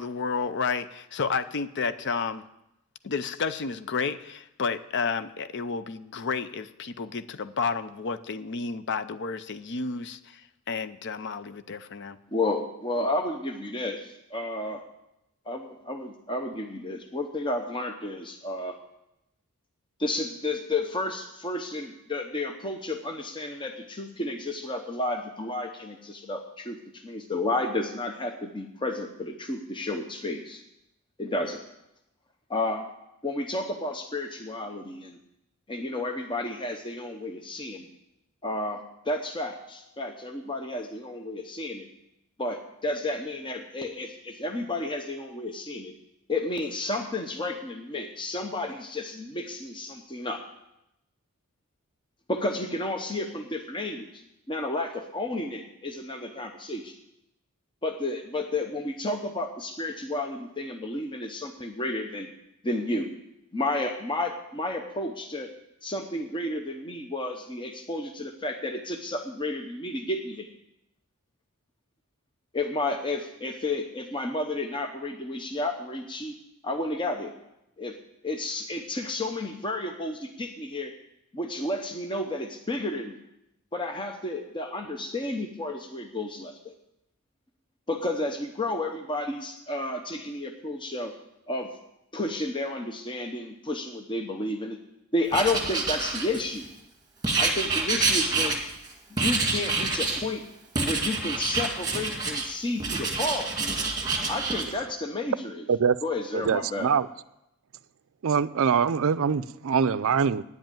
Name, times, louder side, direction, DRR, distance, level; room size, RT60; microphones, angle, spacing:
voice 1, 0.0-2.5 3.0-12.2, left 5 dB, 55° left, 13 dB, 0.6 m, -31 dB
voice 2, 12.3-14.0 14.3-14.8 15.5-18.7 20.0-30.6 31.2-31.6 32.5-32.8 33.2-35.2 35.7-37.9 38.4-38.8 39.0-41.9 42.4-45.9 46.3-50.4 52.3-54.2 54.5-57.0 57.8-62.3 62.6-63.1 63.5-65.5 65.8-70.5 72.5-76.4 76.6-77.3 77.8-78.0 78.2-80.9 81.3-83.2 83.7-86.5 87.9-91.1 91.5-91.7 92.1-94.8 95.1-96.7 97.4-98.6 99.1-100.4 100.8-103.5 104.3-105.6 106.0-106.9, left 2 dB, 20° left, 4 dB, 0.8 m, -31 dB
Writing, 95.3-96.6 97.2-98.9 99.2-100.2 100.8-102.5 102.8-104.7, right 3 dB, 20° right, 1.8 m, -27 dB
voice 3, 106.3-107.1 108.2-110.4, right 6 dB, 65° right, 15 dB, 0.4 m, -23 dB
9.7 x 7.9 x 9.0 m, 0.87 s
head